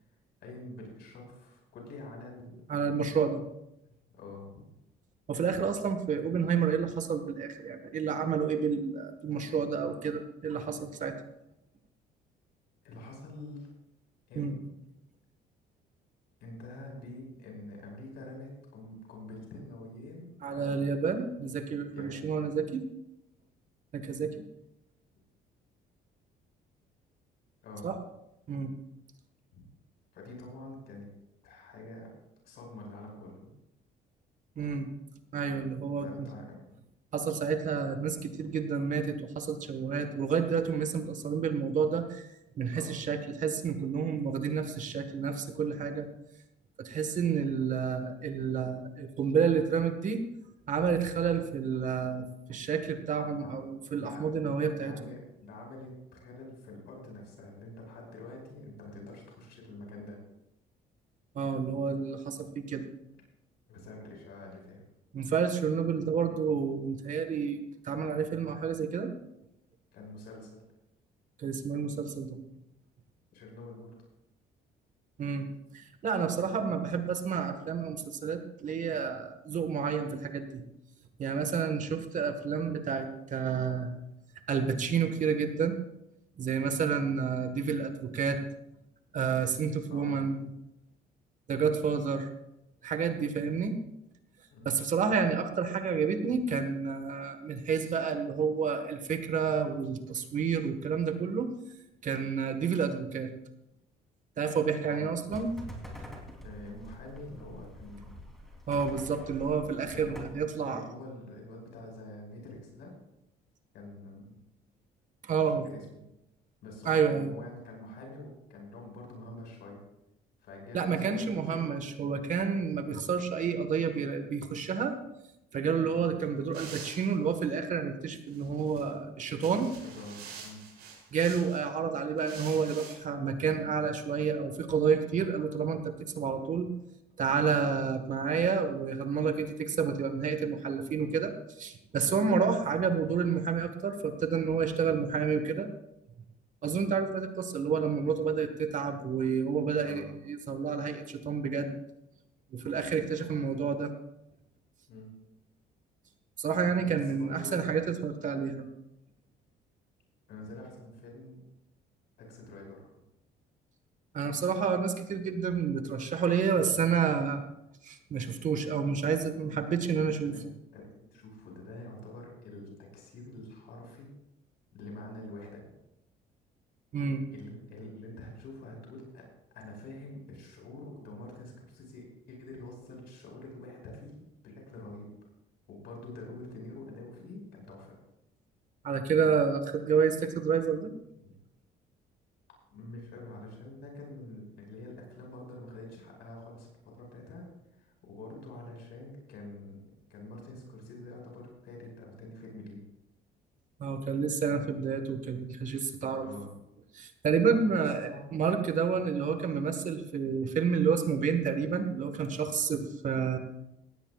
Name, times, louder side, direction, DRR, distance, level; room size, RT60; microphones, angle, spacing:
voice 1, 0.4-2.6 4.1-4.7 12.8-13.7 14.3-14.7 16.4-20.8 21.9-22.3 27.6-27.9 29.5-29.7 30.1-31.1 31.4-32.1 32.4-33.4 36.0-36.8 42.7-42.9 53.4-53.6 54.0-54.5 54.8-60.2 63.7-64.8 69.9-70.6 73.3-73.9 89.9-90.3 94.5-94.8 104.8-105.1 106.4-108.2 109.9-112.9 113.7-114.4 115.7-116.0 116.6-119.8 120.4-121.8 125.8-126.0 129.7-130.6 131.8-131.9 142.3-142.5 149.8-150.2 153.2-153.7 154.9-155.1 156.9-157.7 160.3-161.4 162.2-162.9 169.5-170.0 170.2-174.1 174.7-175.7 177.3-179.3 179.5-184.2 184.4-185.1 185.7-188.0 191.2-191.4 192.7-196.7 196.9-197.4 197.7-199.8 200.1-202.8 206.2-206.5 207.7-208.4, left 2 dB, 75° left, 0 dB, 5.3 m, -46 dB
voice 2, 2.7-3.4 5.3-11.2 14.3-14.5 20.4-22.8 23.9-24.4 27.8-28.0 28.5-28.8 34.6-34.9 35.3-36.3 37.1-42.3 42.6-46.1 46.8-50.2 50.7-54.9 61.3-62.9 65.1-69.1 71.4-72.4 75.2-75.5 75.7-80.6 81.2-83.9 84.5-85.8 86.4-88.4 89.1-90.5 91.5-92.3 92.8-93.8 94.6-101.5 102.0-103.3 104.4-105.5 108.7-110.8 115.2-115.6 116.8-117.3 120.7-125.0 125.5-129.7 131.1-136.7 137.2-141.3 141.6-145.7 146.6-151.8 152.5-153.9 156.4-158.7 164.1-167.4 167.8-170.4 176.9-177.3 188.8-190.9 203.8-206.3 206.9-213.4, right 6 dB, 50° right, 8 dB, 1.5 m, -30 dB
sound 1, 105.3-110.3, equal, ahead, 3.4 m, -46 dB
sound 2, 126.5-127.5 128.3-128.8 129.3-131.7 132.2-132.9, right 6 dB, 80° right, 5.0 m, -47 dB
17.5 x 16.5 x 2.5 m, 0.86 s
cardioid pair, 110°, 17 cm